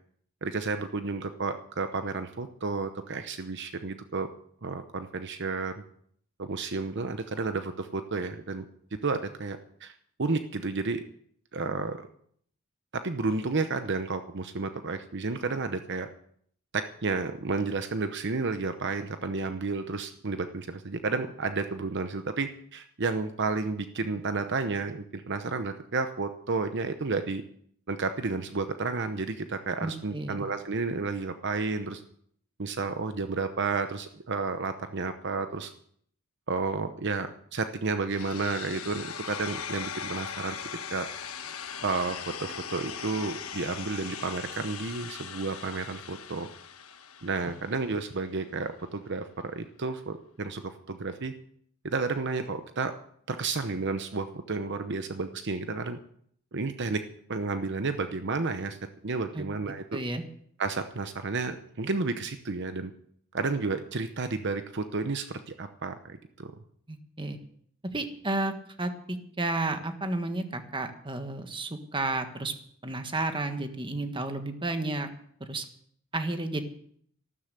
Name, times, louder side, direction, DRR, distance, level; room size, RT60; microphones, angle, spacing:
voice 1, 0.4-4.3 4.6-5.7 6.4-8.6 9.0-9.9 10.2-11.0 11.5-12.0 12.9-16.1 16.7-27.4 27.9-32.0 32.6-35.7 36.5-40.6 40.9-41.1 41.8-46.5 47.2-51.3 51.8-52.9 53.3-56.0 56.5-57.0 57.3-58.8 59.0-59.8 60.6-62.9 63.3-66.5, right 4 dB, 55° right, 9 dB, 0.9 m, -31 dB
voice 2, 29.8-30.5 59.3-59.5 59.9-60.2 66.9-67.4 67.8-68.5 68.8-72.5 72.8-75.1 75.4-75.6 76.1-76.6, right 2 dB, 25° right, 7 dB, 1.5 m, -32 dB
sound 1, 38.1-48.1, left 7 dB, 90° left, 1.2 m, -40 dB
14.0 x 12.5 x 6.8 m, 0.64 s
head